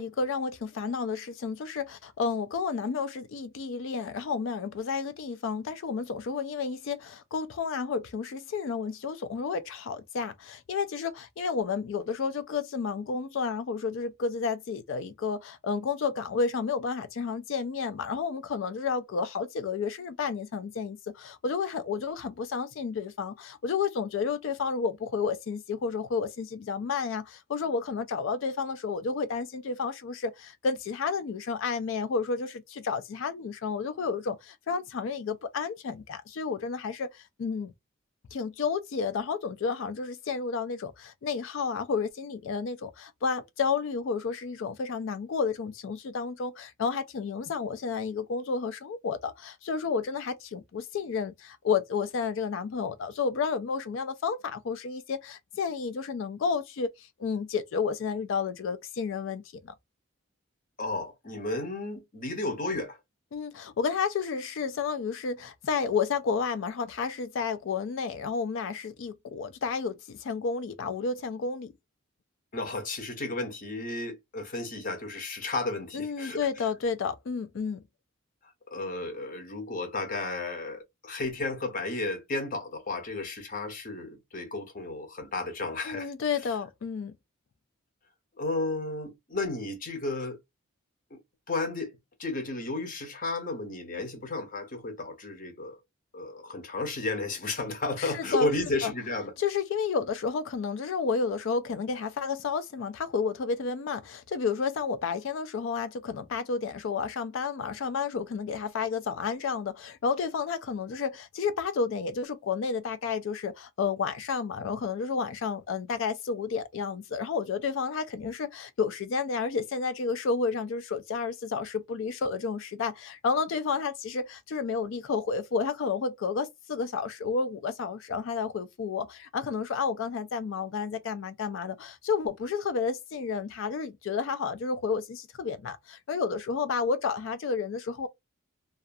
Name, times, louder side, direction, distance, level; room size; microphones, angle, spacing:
voice 1, 0.0-37.7 38.3-59.7 63.3-71.7 75.9-77.8 85.8-87.1 98.0-98.5 98.8-98.9 99.4-138.1, left 5 dB, 60° left, 0.3 m, -31 dB
voice 2, 60.8-63.0 72.5-76.7 78.4-86.1 88.4-90.4 91.1-91.2 91.5-95.8 96.1-99.3, left 2 dB, 40° left, 0.7 m, -33 dB
2.4 x 2.3 x 2.5 m
head